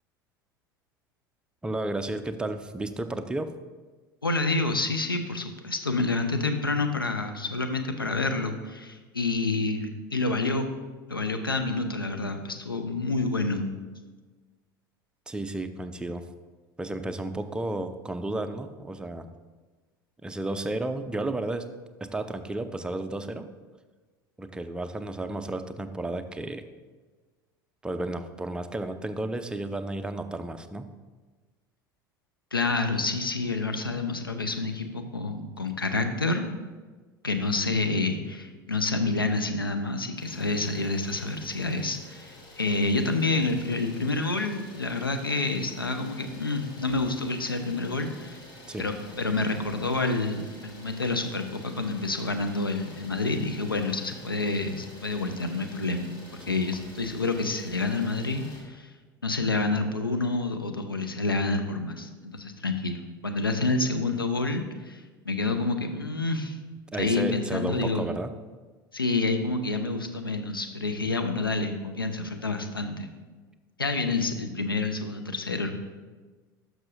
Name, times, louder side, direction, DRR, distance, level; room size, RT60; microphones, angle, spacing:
voice 1, 1.6-3.5 15.3-16.2 16.8-19.3 20.2-21.7 22.0-23.5 24.4-26.6 27.8-30.9 48.7-48.9 56.4-56.5 66.9-68.3, right 2 dB, 5° right, 8 dB, 0.5 m, -32 dB
voice 2, 4.2-10.7 11.1-13.7 32.5-36.5 37.2-48.4 48.8-58.9 59.2-66.6 67.0-68.0 68.9-73.1 73.8-75.7, left 3 dB, 85° left, 7 dB, 0.6 m, -28 dB
Idling, 40.2-58.6, left 1 dB, 40° left, 1.8 m, -49 dB
11.5 x 6.2 x 2.5 m, 1.3 s
figure-of-eight pair, 70°, 12 cm